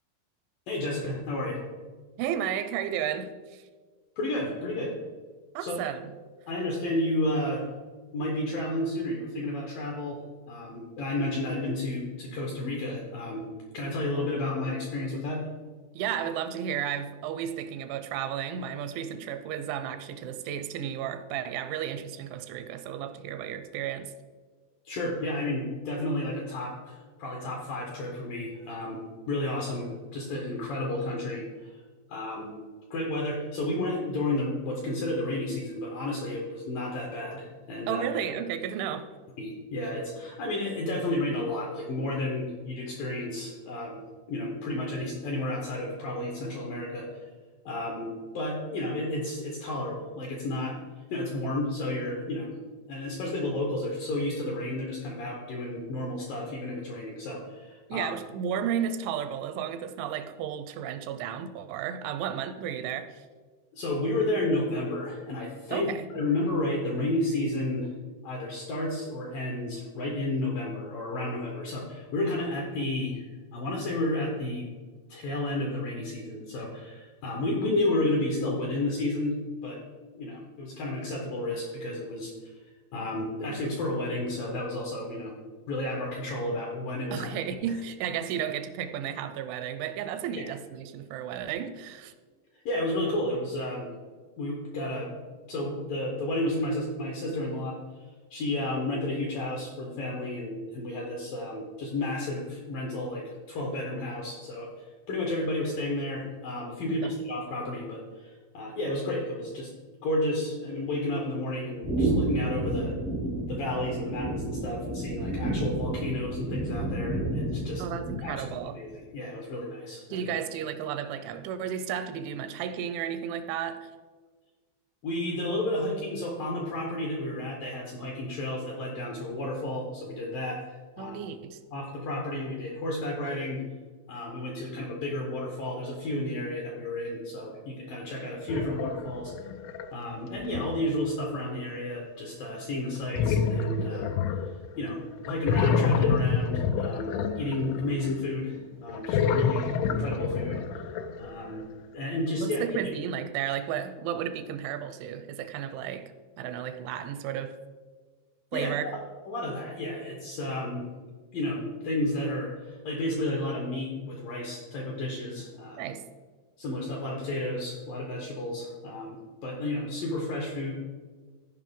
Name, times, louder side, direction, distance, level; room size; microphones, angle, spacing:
voice 1, 0.7-1.6 4.2-4.9 5.6-5.8 6.5-7.7 8.1-10.2 10.5-13.5 13.7-15.5 24.8-31.8 32.1-32.6 32.9-38.0 39.4-44.0 44.3-47.3 47.7-50.8 51.1-52.6 52.9-58.1 63.7-67.9 68.2-73.3 73.5-74.7 75.1-79.4 79.6-79.8 80.1-82.5 82.9-85.3 85.7-87.3 90.4-90.5 92.7-93.9 94.4-95.2 95.5-97.8 98.3-109.7 110.0-112.9 113.5-117.8 118.2-120.3 125.0-131.2 131.7-133.6 134.1-139.3 139.9-144.5 144.8-150.6 151.2-151.7 151.9-152.6 158.5-158.9 159.3-160.8 161.3-165.8 166.6-170.7, left 1 dB, 70° left, 2.2 m, -32 dB
voice 2, 2.2-3.7 5.5-6.1 15.9-24.1 37.9-39.1 57.9-63.2 65.7-66.1 87.1-92.1 106.8-107.2 117.8-118.8 120.1-123.9 131.0-131.6 152.4-157.6 158.5-158.9 165.8-166.0, right 9 dB, 85° right, 2.9 m, -33 dB
sound 1, 111.8-118.6, right 1 dB, 15° left, 0.3 m, -30 dB
sound 2, 138.5-139.9 140.4-140.8 143.1-144.9 145.3-148.1 148.9-151.4, left 6 dB, 90° left, 3.1 m, -27 dB
15.0 x 5.3 x 3.7 m
omnidirectional pair, 5.5 m